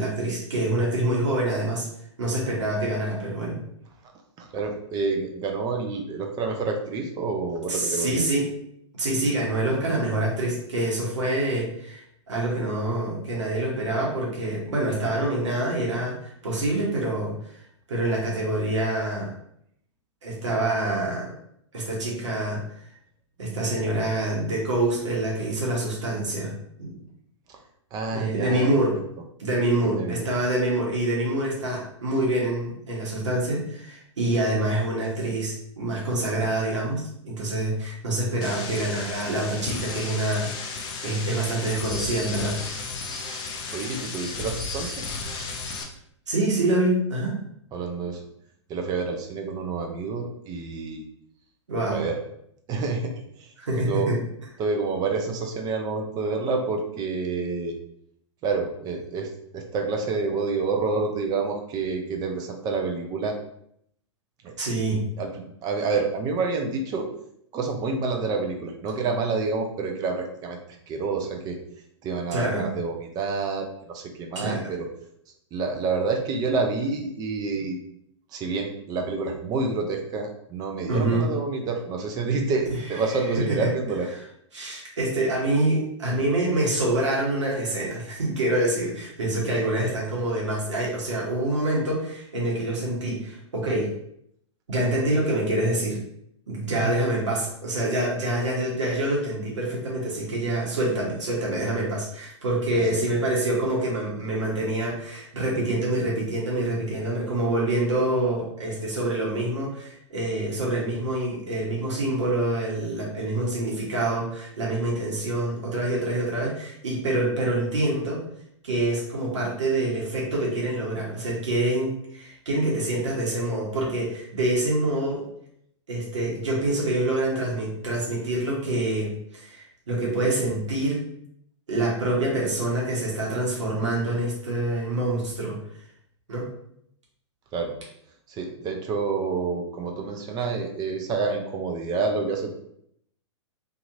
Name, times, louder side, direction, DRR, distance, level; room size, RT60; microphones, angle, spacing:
voice 1, 0.0-1.9 2.2-3.6 7.7-8.5 9.0-17.6 17.9-19.3 20.2-21.3 21.7-22.9 23.4-27.0 28.1-29.0 29.4-42.6 46.3-47.4 51.7-52.1 53.6-54.2 64.6-65.0 72.3-72.7 74.3-74.6 80.9-81.3 83.4-83.7 84.5-93.9 94.7-96.0 96.5-118.2 118.6-125.3 125.9-131.0 131.7-135.6 136.3-136.5, right 1 dB, 70° right, -4 dB, 1.1 m, -26 dB
voice 2, 4.4-8.2 27.5-27.6 27.9-28.7 29.8-30.3 43.7-45.0 47.7-48.2 48.7-51.0 51.9-52.2 52.7-53.1 53.4-54.1 54.6-57.7 58.4-63.4 64.4-64.5 65.2-67.1 67.5-70.6 70.9-71.6 72.0-74.9 75.5-77.8 78.3-84.1 89.8-89.9 96.7-96.9 137.5-137.7 138.3-142.5, right 4 dB, 25° right, 3 dB, 0.5 m, -28 dB
sound 1, 38.4-45.8, left 4 dB, 30° left, 0.5 m, -34 dB
2.8 x 2.6 x 2.6 m, 0.71 s
figure-of-eight pair, 105°, 16 cm